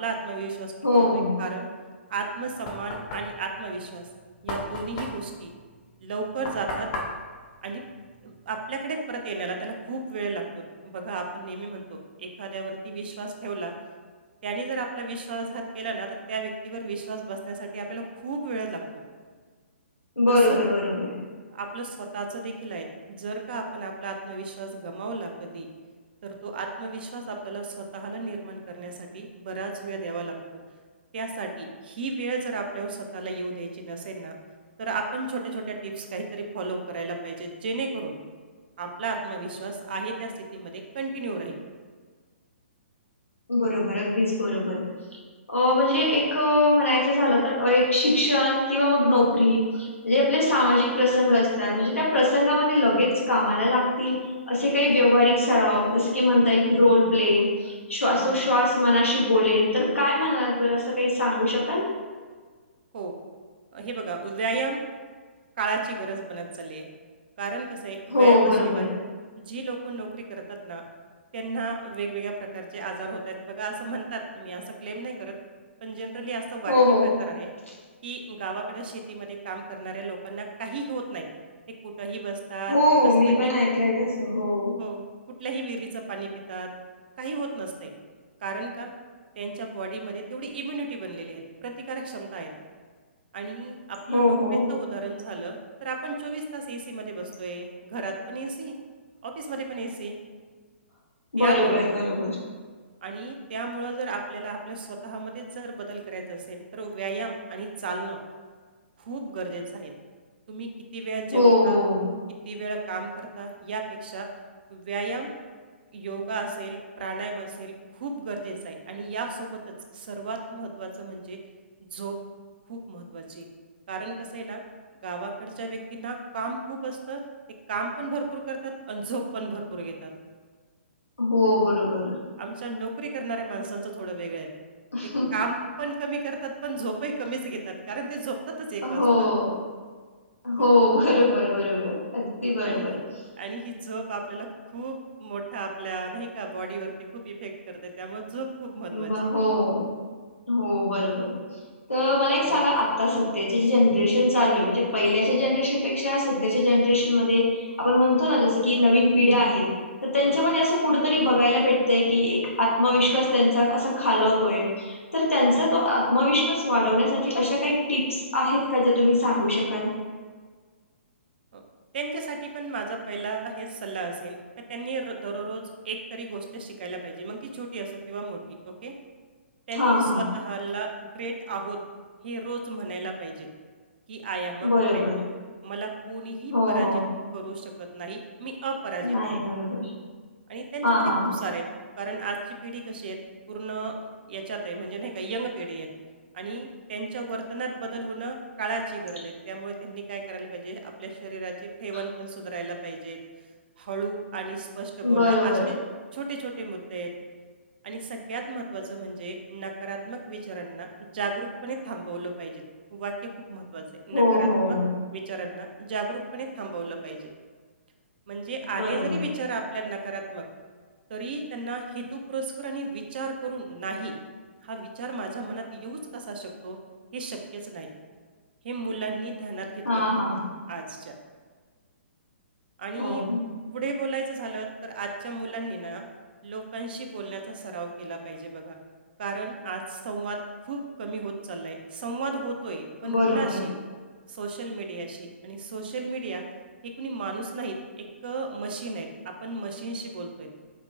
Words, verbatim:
मला आत्मविश्वास खूप हो, येतोय. हो. कारण आत्मसन्मान आणि आत्मविश्वास या दोन्हीही गोष्टी लवकर जातात आणि आपल्याकडे परत येण्याला त्याला खूप वेळ लागतो. बघा, आपण नेहमी म्हणतो, एखाद्यावरती विश्वास ठेवला, त्याने जर आपला विश्वासघात केला ना, तर त्या व्यक्तीवर विश्वास बसण्यासाठी आपल्याला खूप वेळ लागतो. तसं बरोबर, बरोबर. आपलं स्वतःचं देखील आहे. जर का आपण आपला आत्मविश्वास गमावला कधी, तर तो आत्मविश्वास आपल्याला स्वतःला निर्माण करण्यासाठी बराच वेळ द्यावा लागतो. त्यासाठी ही वेळ जर आपल्यावर स्वतःला येऊ द्यायची नसेल ना, तर आपण छोट्या-छोट्या टिप्स काहीतरी फॉलो करायला पाहिजे, जेणेकरून आपला आत्मविश्वास आहे त्या स्थितीमध्ये कंटिन्यू राहील. बरोबर, अगदीच बरोबर. अ, म्हणजे एक अ, म्हणायचं झालं तर अ, एक शिक्षण किंवा मग नोकरी म्हणजे आपले सामाजिक प्रसंग असतात. म्हणजे त्या प्रसंगामध्ये लगेच कामाला लागतील असे काही व्यावहारिक सराव, जसं की म्हणता येईल रोल प्ले, श्वासोश्वास मनाशी बोलेल, तर काय म्हणालात बरं असं काही सांगू शकाल? हो. हे बघा, व्यायाम काळाची गरज बनत चालली आहे. कारण कसं आहे, हो, व्यायामाशिवाय बरोबर. जी लोकं नोकरी करतात ना, त्यांना वेगवेगळ्या प्रकारचे आजार होत आहेत. बघा, असं म्हणतात, मी असं क्लेम नाही करत, पण जनरली असं हो, वाक्य प्रचार हो. आहे, की गावाकडे शेतीमध्ये काम करणाऱ्या लोकांना काहीही होत नाही. ते कुठंही बसतात, हो, मी पण मस्तपैकी ऐकलंय तसं. हो. हो, कुठल्याही विहिरीचं पाणी पितात, काही होत नसतंय. कारण का? त्यांच्या बॉडीमध्ये तेवढी इम्युनिटी बनलेली आहे, प्रतिकारक क्षमता आहे. आणि हो, आपलं नोकरीचं हो. उदाहरण झालं, तर आपण चोवीस तास एसीमध्ये बसतोय. घरात पण एसी, ऑफिसमध्ये पण एसी. त्यामुळं बरोबर, बरोबर. आणि त्यामुळं जर आपल्याला आपल्या स्वतःमध्येच जर बदल करायचा असेल, तर व्यायाम आणि चालणं खूप गरजेचं आहे. तुम्ही किती वेळ हो, जेवता, हो. किती वेळ काम करता, यापेक्षा व्यायाम, योगा असेल, प्राणायाम असेल, खूप गरजेचं आहे. आणि यासोबतच सर्वात महत्त्वाचं म्हणजे झोप खूप महत्त्वाची. कारण कसं आहे ना, गावाकडच्या व्यक्तींना काम खूप असतं, ते काम पण भरपूर करतात आणि झोप पण भरपूर घेतात. हो, बरोबर. आमच्या नोकरी करणाऱ्या माणसाचं थोडं वेगळं आहे. ते काम पण कमी करतात, पण झोपही कमीच घेतात. कारण ते झोपतातच एक हो. वाजता. हो, बरोबर, बरोबर. अगदी बरोबर. आणि आणि ही झोप आपल्याला खूप मोठा आपल्या नाही का बॉडीवरती खूप इफेक्ट करते. त्यामुळे झोप खूप मग महत्त्वाची. हो, हो, बरोबर. तर मला एक सांगा आता सध्याची जी जनरेशन चालू आहे, म्हणजे पहिल्याच्या जनरेशनपेक्षा सध्याच्या जनरेशनमध्ये आपण म्हणतो ना, जसं की नवीन पिढ्या आहेत, तर हं. त्यांच्यामध्ये असं कुठेतरी बघायला भेटतंय, की एक आत्मविश्वास त्यांचा असा खालावतोय. तर त्यांचा तो आत्मविश्वास वाढवण्यासाठी अशा काही टिप्स आहेत का, ज्या तुम्ही सांगू शकाल? अ, त्यांच्यासाठी पण माझा पहिला हेच सल्ला असेल, तर त्यांनी र दररोज एक तरी गोष्ट शिकायला पाहिजे. मग ती छोटी असो किंवा मोठी, ओके. हां, त्यांनी हां. स्वतःला ग्रेट आहोत हे रोज म्हणायला पाहिजे, की आय एम अ ग्रेट. बरोबर. मला कोणीही हो, पराजित हो. करू शकत नाही. मी अपराजित नाही, आहे. बरोबर. आणि हां, त्यांच्यामध्ये हां, खूप हां. सारे आहेत. कारण आजची पिढी कशी आहे, पूर्ण याच्यात आहे, म्हणजे नाही का यंग पिढी आहे आणि त्यांच्या वर्तनात बदल होणं काळाची गरज आहे. त्यामुळे त्यांनी काय करायला पाहिजे, आपल्या शरीराची ठेवण पण सुधारायला पाहिजे. हळू आणि स्पष्ट बोला, असे बरोबर. छोटे-छोटे मुद्दे आहेत. आणि सगळ्यात महत्त्वाचं म्हणजे नकारात्मक विचारांना जागरूकपणे थांबवलं पाहिजे. वाक्य खूप महत्त्वाचं आहे. हो, नकारात्मक हो. विचारांना जागरूकपणे थांबवलं पाहिजे. म्हणजे आले जरी बरोबर. विचार आपल्या नकारात्मक, तरी त्यांना हेतुपुरस्सर आणि विचार करून नाही, हा विचार माझ्या मनात येऊच कसा शकतो? हे शक्यच नाही. हे मुलांनी ध्यानात घेतलं हां, पाहिजे हां. आजच्या. हो. आणि पुढे बोलायचं झालं तर आजच्या मुलांनी ना, लोकांशी बोलण्याचा सराव केला पाहिजे बघा. कारण आज संवाद खूप कमी होत चाललाय. संवाद होतोय, पण बरोबर. कुणाशी? सोशल मीडियाशी. आणि सोशल मीडिया हे कुणी माणूस नाहीत, एक मशीन आहे. आपण मशीनशी बोलतोय.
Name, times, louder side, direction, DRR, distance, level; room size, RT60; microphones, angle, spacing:
voice 1, 0.0-1.7 2.1-4.0 4.4-5.5 6.0-6.9 7.6-7.8 8.2-13.7 14.4-19.0 20.3-20.6 21.5-22.9 23.2-25.7 26.4-30.6 31.1-34.3 34.8-38.2 38.8-41.5 58.2-58.4 62.9-63.2 63.7-64.8 65.6-66.9 67.4-68.9 69.4-70.8 71.3-75.3 75.8-76.7 77.3-77.5 78.0-81.2 81.8-82.7 83.3-83.5 84.8-85.0 85.4-86.7 87.2-87.9 88.4-88.9 89.4-92.5 93.3-98.7 99.2-100.2 101.4-101.8 103.0-108.2 109.0-109.9 110.5-110.7 110.9-111.8 112.4-114.3 114.7-115.3 115.9-119.6 119.9-121.4 121.9-122.2 122.7-123.5 123.9-124.6 125.0-127.2 127.7-130.1 132.4-134.5 135.3-139.3 140.5-140.7 142.6-142.9 143.4-144.5 144.7-146.9 147.2-149.1 152.4-152.7 160.2-160.4 171.5-171.6 171.9-174.4 174.7-178.6 178.8-178.9 179.7-180.9 181.1-181.8 182.2-183.5 184.1-185.0 185.6-187.0 187.3-189.4 190.5-191.6 192.0-193.2 193.5-195.9 196.3-201.5 201.8-203.2 203.8-205.8 206.1-207.1 207.8-212.5 212.9-213.1 213.5-214.8 215.1-217.3 218.3-220.4 221.1-224.1 224.6-226.8 227.1-227.9 228.6-230.2 230.7-231.1 232.8-233.2 233.7-236.0 236.4-238.8 239.2-240.4 240.6-243.7 244.3-246.4 247.0-247.7 248.2-250.5, right 3 dB, 50° right, 3 dB, 0.4 m, -34 dB
voice 2, 0.8-1.3 20.2-21.2 43.5-44.9 45.5-61.9 68.1-68.9 76.7-77.1 82.7-84.8 94.1-94.7 101.3-102.4 111.3-112.1 131.2-132.2 134.9-135.3 138.8-139.5 140.4-143.0 148.9-149.9 150.5-151.4 151.9-159.7 160.0-169.9 179.7-180.3 184.6-185.3 186.5-187.1 189.0-189.9 190.8-191.4 205.0-205.6 214.1-215.0 218.7-219.2 229.8-230.3 233.0-233.5 243.0-243.6, left 1 dB, 80° left, -5 dB, 0.8 m, -22 dB
Knock, 2.1-8.6, left 1 dB, 30° left, 0.4 m, -37 dB
4.1 x 2.1 x 2.3 m, 1.5 s
figure-of-eight pair, 120°, 7 cm